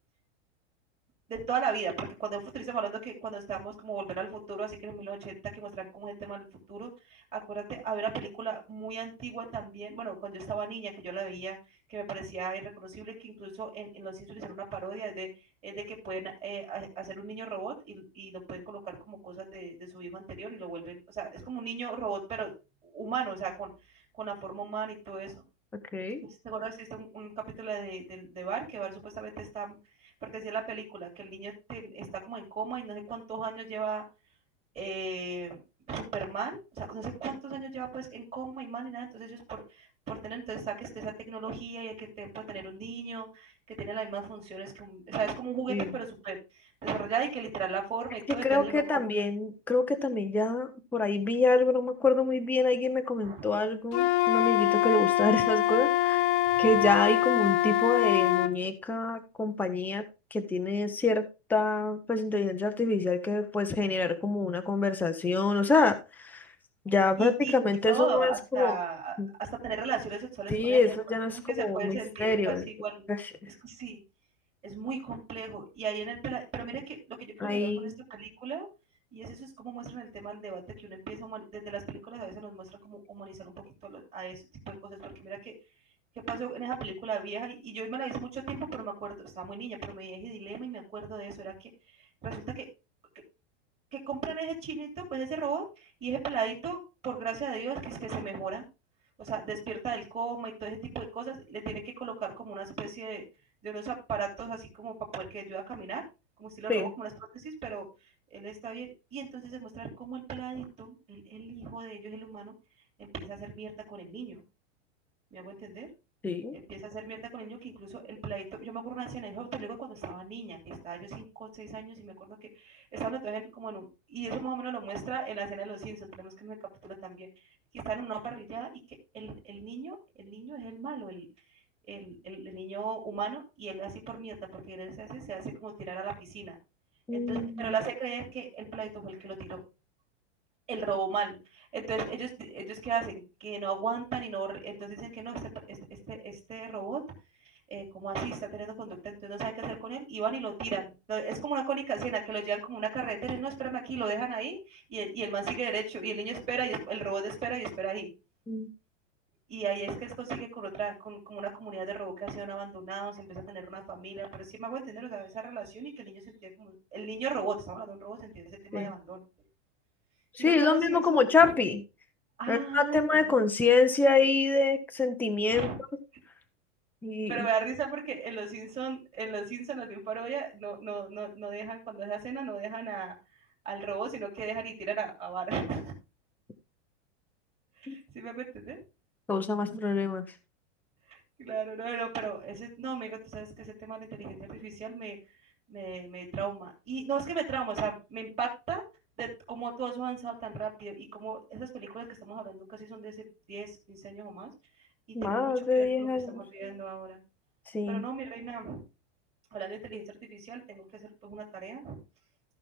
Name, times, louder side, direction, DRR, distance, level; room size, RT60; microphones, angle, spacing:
voice 1, 1.3-11.6 11.9-15.3 15.6-22.5 22.9-23.7 24.1-25.3 26.4-29.8 30.0-34.0 34.7-35.6 35.9-49.0 53.2-53.5 56.4-56.9 67.2-67.5 67.9-71.0 71.3-72.6 72.8-73.0 73.6-74.0 74.6-78.7 79.1-83.5 83.8-85.5 86.3-91.7 92.2-92.7 93.9-98.6 99.2-103.2 103.6-106.0 106.4-107.9 108.3-112.5 113.0-114.4 115.3-115.9 116.5-126.6 126.8-127.3 127.7-128.7 129.1-131.3 131.9-136.5 137.1-139.6 140.7-145.8 146.1-147.0 147.7-158.1 159.5-169.2 170.4-171.5 172.4-173.2 175.5-175.8 177.3-183.1 183.6-186.0 187.8-188.8 191.1-195.2 195.7-198.8 199.2-204.5 205.2-207.2 207.9-208.8 209.5-212.0, right 5 dB, 20° right, -1 dB, 2.8 m, -37 dB
voice 2, 25.9-26.2 45.7-45.9 48.3-56.2 56.6-60.0 60.3-61.2 61.5-66.5 66.9-68.8 69.2-69.3 70.5-72.7 73.1-73.2 77.4-78.0 106.7-106.9 116.2-116.6 137.1-137.8 158.5-158.7 168.7-168.9 170.3-171.8 172.5-175.7 177.0-177.5 187.9-188.0 189.3-190.2 205.1-206.4 207.7-208.0, left 3 dB, 5° left, 6 dB, 0.8 m, -27 dB
Wind instrument woodwind instrument, 53.9-58.5, left 15 dB, 40° left, 1.1 m, -24 dB
14.5 x 5.9 x 3.6 m, 0.28 s
supercardioid pair, 160°, 35 cm